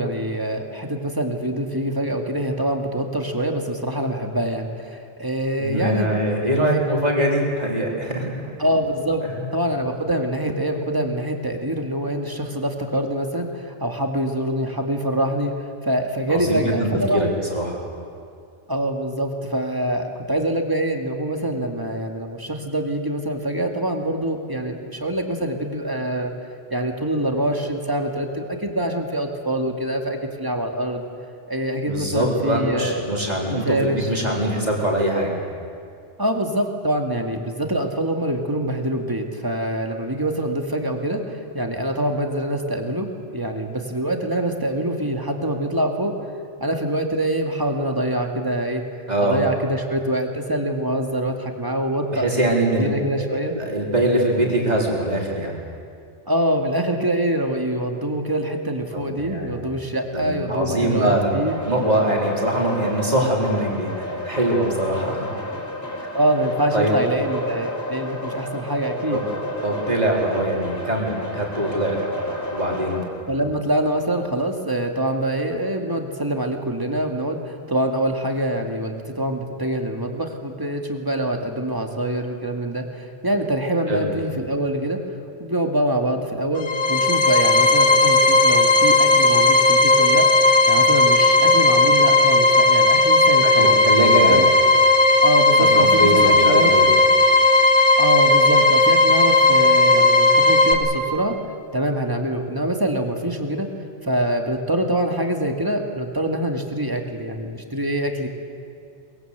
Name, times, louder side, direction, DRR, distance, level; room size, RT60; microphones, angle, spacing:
voice 1, 0.0-6.8 8.6-9.3 9.5-17.3 18.7-26.3 26.7-31.0 31.5-33.0 33.5-34.1 36.2-46.1 46.6-48.8 49.2-53.6 56.3-61.6 66.1-69.2 73.3-85.0 85.4-90.3 90.7-93.7 94.3-94.5 95.2-96.7 98.0-101.4 101.7-103.7 104.0-108.3, right 1 dB, 20° right, 3 dB, 2.1 m, -25 dB
voice 2, 5.6-8.4 16.3-17.8 31.9-35.4 49.1-49.4 52.1-52.9 53.2-55.5 58.9-59.5 60.1-61.4 61.6-65.3 66.7-66.9 69.1-69.2 69.6-72.0 72.5-73.0 83.9-84.1 93.6-94.4 95.6-96.9, right 1 dB, 35° right, -2 dB, 4.0 m, -23 dB
electro percussion, 61.0-73.0, left 1 dB, 15° left, 3.7 m, -31 dB
sound 1, 86.6-100.7, left 2 dB, 70° left, 2.6 m, -15 dB
22.5 x 21.5 x 8.2 m, 2.3 s
omnidirectional pair, 1.2 m